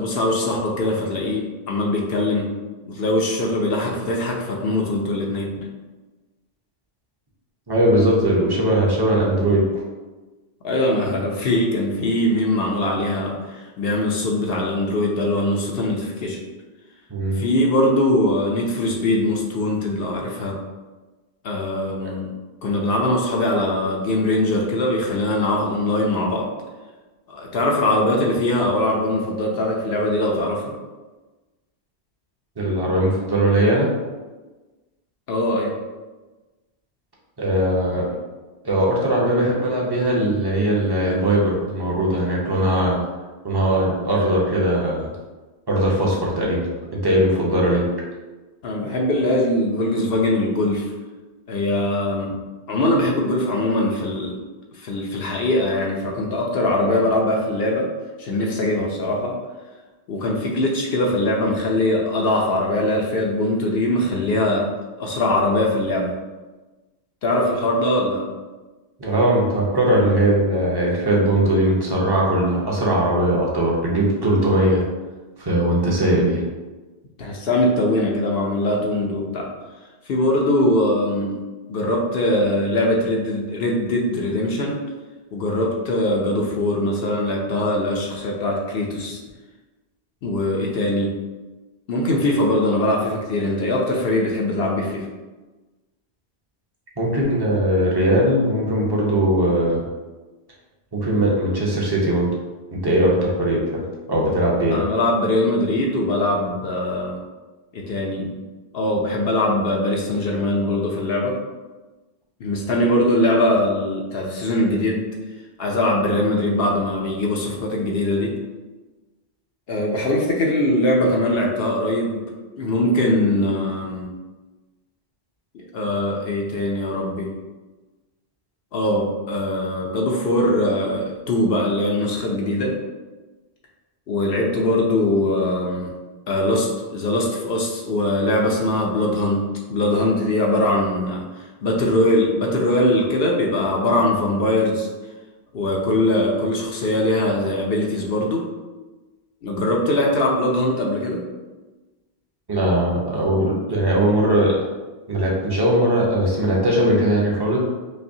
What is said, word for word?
بص على وش صاحبك كده فتلاقيه عمال بيتكلم، وتلاقي وش الشر بيضحك فتضحك فتموتوا انتوا الاتنين. ايوه بالظبط، شبه شبه الاندرويد. ايوه، أنا في كان في ميم معمول عليها بيعمل الصوت بتاع الاندرويد ده اللي هو صوت النوتيفيكيشن. مم. في برضو نيد فور سبيد موست وونتد لو عارفها. أم، كنا بنلعبها انا واصحابي على جيم رينجر كده، بيخلينا نلعب اونلاين مع بعض. تعرف العربيات اللي فيها او العربية المفضلة بتاعتك في اللعبة دي لو تعرفها؟ العربية المفضلة ليا اه ايوه. آه، هو أكتر عربية بحب ألعب بيها اللي هي ال- الفايبر الموجودة هناك، لونها لونها أخضر كده، أخضر فوسفور تقريبا. أنت إيه المفضلة ليك؟ انا بحب اللي هي الفولكس فاجن الجولف. هي عموما انا بحب الجولف عموما في ال... في ال... في الحقيقه يعني، فكنت اكتر عربيه بلعب بيها في اللعبه عشان نفسي اجيبها بصراحه. وكان في جلitch كده في اللعبه مخلي اضعف عربيه اللي هي الفيات بونتو دي مخليها اسرع عربيه في اللعبه. تعرف الحوار ده ولا؟ اه متهكرة، اللي هي ال- الفيات بونتو دي متسرعة، كل أسرع عربية يعتبر بتجيب تلتمية في وأنت سايق بيها. تحسها متوهه كده معمول لها توند وبتاع. في برضه آم، جربت آه، لعبه ريد ديد ريديمشن. وجربت جاد اوف وور مثلا، لعبتها اللي هي الشخصيه بتاعت كريتوس. وايه تاني؟ ممكن فيفا برضه، انا بلعب فيفا كتير. انت ايه اكتر فريق بتحب تلعب بيه فيفا؟ ممكن آه، ريال، وممكن برضو آه، ممكن ما- مانشستر سيتي برضو. أنت إيه أكتر فريق بتحب أو بتلعب بيه انا يعني؟ بلعب بريال مدريد وبلعب آه ايه تاني؟ اه بحب العب باريس سان جيرمان برضه في اللعبه. مستني برضه اللعبه بتاعت السيزون الجديد. عايز العب بريال مدريد بعد ما بيجيبوا الصفقات الجديده دي. أه بحاول افتكر اللعبه كمان لعبتها قريب. ممكن آه آه ايه تاني يا ربي؟ اه جاد اوف وور اتنين بقى اللي هي النسخه الجديده. ولعبت برضو لاست ذا لاست اوف اس، ولعبه اسمها بلاد هانت. بلاد هانت دي عباره عن باتل رويال باتل رويال كده، بيبقى عباره عن فامبايرز. وكل كل شخصيه ليها زي ابيليتيز برضو. جربت لا تلعب بلاد هانت قبل كده؟ لا، أول يعني أول مرة، ملعب مش أول مرة بس ملعبتهاش قبل كده يعني خالص.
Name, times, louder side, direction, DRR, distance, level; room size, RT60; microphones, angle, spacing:
voice 1, 0.0-2.5 2.8-5.5 10.6-16.4 17.4-20.6 21.4-22.3 22.6-26.5 27.3-30.7 35.3-35.7 48.6-50.9 51.5-52.4 52.7-54.4 54.8-57.9 58.2-59.4 60.1-64.7 65.0-66.1 67.2-68.3 77.2-79.5 80.1-84.8 85.3-89.2 90.2-91.1 91.9-95.0 104.7-107.2 107.7-108.4 108.7-111.4 112.4-115.1 115.6-118.4 119.7-122.2 122.6-124.1 125.5-127.3 128.7-132.7 134.1-135.9 136.3-141.2 141.6-144.9 145.5-148.5 149.4-151.2, left 1 dB, 70° left, -1 dB, 0.8 m, -21 dB
voice 2, 7.7-9.6 17.1-17.4 32.6-33.9 37.4-38.1 38.6-43.0 43.4-45.1 45.7-47.8 69.0-74.8 75.4-76.4 97.0-99.8 100.9-102.3 102.7-103.8 104.1-104.8 152.5-154.6 155.1-157.6, right 1 dB, 25° right, -4 dB, 0.7 m, -19 dB
5.3 x 2.1 x 2.7 m, 1.2 s
omnidirectional pair, 1.1 m